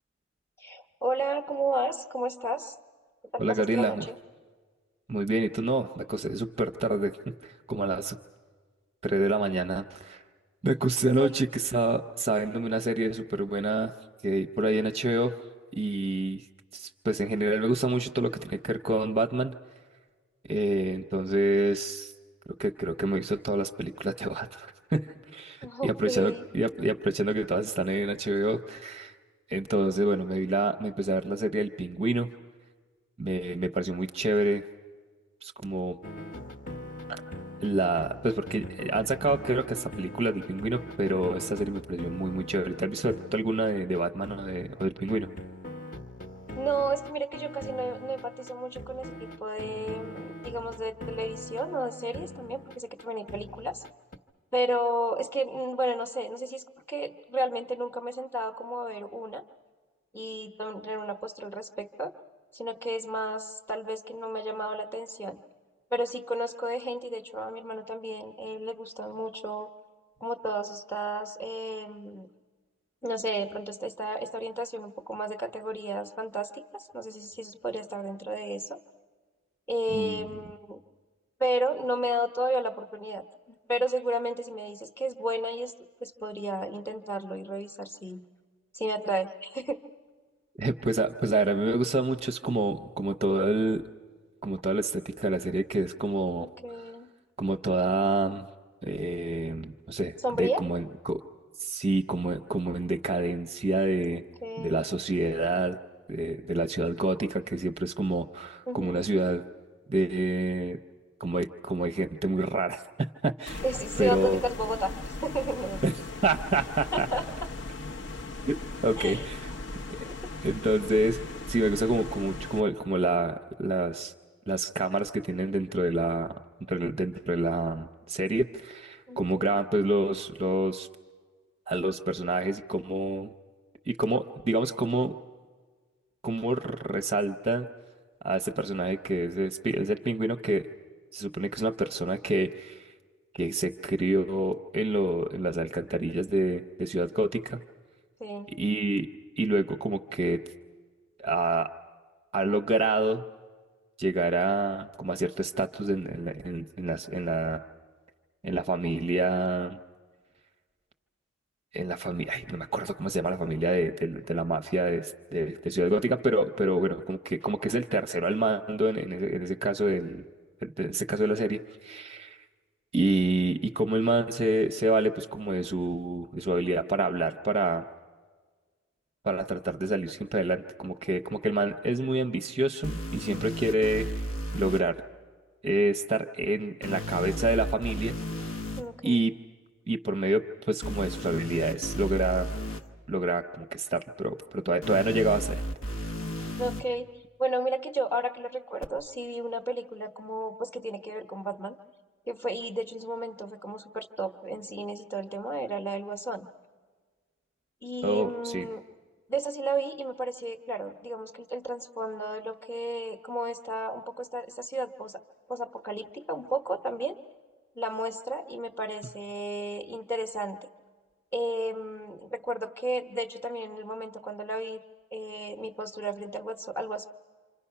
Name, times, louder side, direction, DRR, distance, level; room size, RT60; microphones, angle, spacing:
voice 1, 0.6-2.7 3.3-4.2 11.2-11.3 25.6-26.4 46.6-53.8 54.5-59.4 60.1-62.1 62.5-65.4 65.9-69.7 70.2-72.3 73.0-78.8 79.7-80.8 81.4-85.7 86.0-88.2 88.7-89.8 96.4-97.1 100.2-100.6 104.1-104.8 108.7-109.1 113.6-115.8 116.9-117.2 119.0-119.2 120.0-120.2 129.1-129.6 148.2-148.5 188.8-189.2 196.6-197.1 197.4-201.8 202.3-206.5 207.8-208.8 209.3-215.2 215.5-217.2 217.7-220.6 221.3-224.8 225.1-227.1, right 1 dB, 10° left, 6 dB, 0.9 m, -33 dB
voice 2, 3.4-4.1 5.1-7.1 7.4-8.2 9.0-10.2 10.6-13.9 14.2-15.3 15.7-16.4 16.7-19.5 20.5-22.1 22.6-29.1 29.5-32.3 33.2-34.6 35.4-36.0 37.6-45.3 79.9-80.2 90.6-93.8 94.4-96.5 97.4-98.5 98.8-101.2 101.6-104.2 104.6-105.8 106.1-109.4 109.9-110.8 111.2-112.8 113.2-113.6 114.0-114.4 115.8-115.9 116.2-117.1 118.5-118.6 118.8-119.5 120.4-121.2 121.5-124.1 124.5-126.3 126.7-130.9 131.7-133.3 133.9-135.1 136.2-137.7 138.2-140.7 141.1-142.9 143.3-147.6 148.6-149.1 149.4-150.4 151.2-151.7 152.3-153.2 154.0-157.6 158.4-159.8 161.7-170.2 170.6-172.4 172.9-177.8 179.2-184.1 184.5-184.9 185.6-188.1 189.0-189.3 189.9-192.5 193.1-195.6 208.0-208.7, right 2 dB, 30° right, 9 dB, 0.6 m, -28 dB
sound 1, 36.0-54.2, left 1 dB, 40° left, 1.0 m, -42 dB
ac fan w switch-off compressor, 113.5-122.6, left 2 dB, 60° left, 0.7 m, -38 dB
sound 2, 182.8-184.8 186.8-188.8 190.8-192.8 194.8-196.8 198.8-198.9, equal, 90° left, 1.1 m, -34 dB
28.0 x 26.0 x 5.7 m, 1.5 s
head